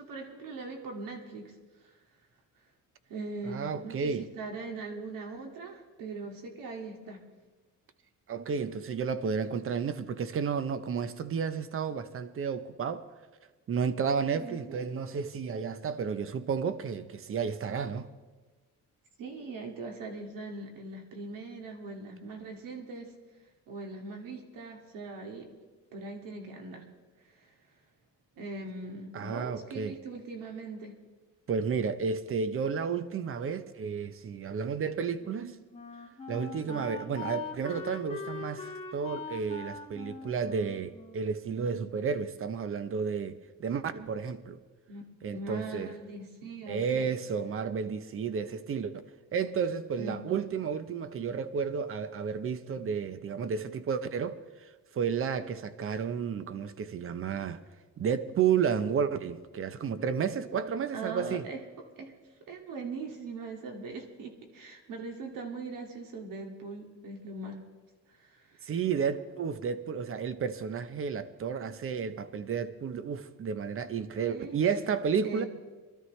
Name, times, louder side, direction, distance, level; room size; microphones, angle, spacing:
voice 1, 0.0-1.5 1.8-1.9 3.1-7.2 14.3-14.8 19.2-23.1 23.7-25.5 25.9-26.8 27.3-27.5 28.4-30.9 36.6-37.1 44.9-47.2 50.0-50.2 60.9-61.6 62.0-62.1 62.5-67.6 68.1-68.7 74.3-74.5 75.2-75.5, right 3 dB, 75° right, 2.4 m, -41 dB
voice 2, 3.5-4.3 8.3-13.1 13.7-18.1 29.1-29.9 31.5-35.6 36.3-44.6 45.2-45.9 46.7-48.9 49.3-57.6 58.0-61.5 68.6-75.5, right 6 dB, 40° right, 0.8 m, -32 dB
Wind instrument woodwind instrument, 35.2-42.0, left 4 dB, 20° left, 1.8 m, -42 dB
23.5 x 13.0 x 3.3 m
cardioid pair, 135°, 33 cm